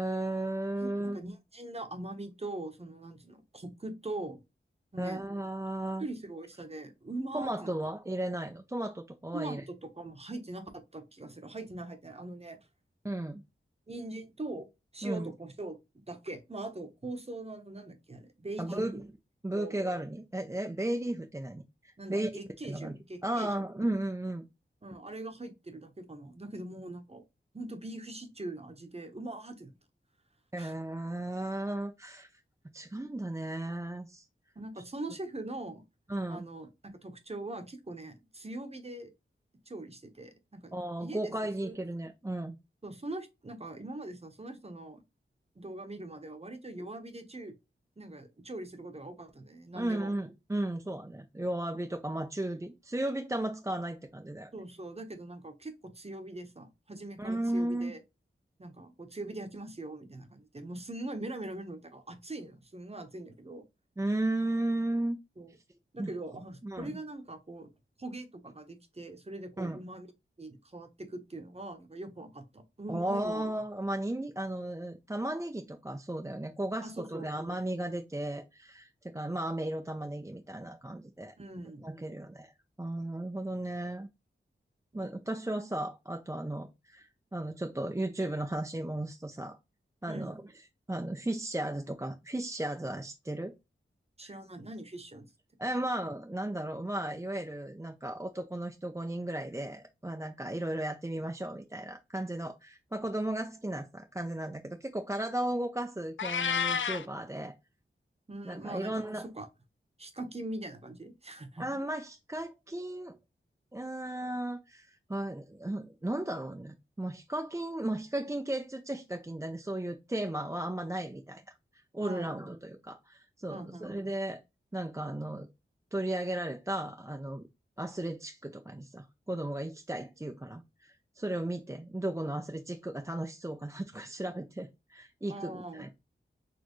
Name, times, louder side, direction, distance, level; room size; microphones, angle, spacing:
voice 1, 0.0-1.2 5.0-6.0 7.3-9.6 13.0-13.4 15.0-15.3 18.6-19.0 19.4-22.3 22.7-23.0 23.2-24.4 30.5-32.3 32.7-34.3 36.1-36.5 40.7-42.6 49.7-54.5 57.2-57.9 64.0-65.2 66.0-66.1 66.6-67.0 69.6-69.8 72.9-81.3 81.8-82.5 82.8-84.1 84.9-89.6 90.0-90.4 90.9-93.5 94.2-94.3 95.6-107.5 108.4-109.3 111.6-113.2 113.7-121.4 121.9-124.4 124.7-125.5 125.9-127.5 127.8-135.9, right 1 dB, 15° right, 0.5 m, -35 dB
voice 2, 0.8-4.4 4.9-5.2 6.0-7.7 9.3-12.6 13.9-14.7 14.9-19.0 19.5-19.7 22.0-23.6 24.8-27.2 27.5-29.7 30.6-30.7 34.6-35.8 36.3-39.1 39.7-40.7 41.0-41.3 41.6-41.8 42.8-45.0 45.6-47.5 48.0-50.1 54.5-58.0 58.6-63.6 65.4-65.5 65.9-67.7 68.0-70.1 70.4-73.5 76.8-77.3 81.4-81.8 90.1-90.3 94.2-95.3 108.3-109.5 110.0-111.7 122.0-122.5 123.5-124.0 135.3-135.9, right 2 dB, 30° right, 0.9 m, -42 dB
Meow, 106.2-107.1, left 7 dB, 65° left, 0.4 m, -30 dB
4.3 x 2.9 x 3.0 m
wide cardioid pair, 65°, 21 cm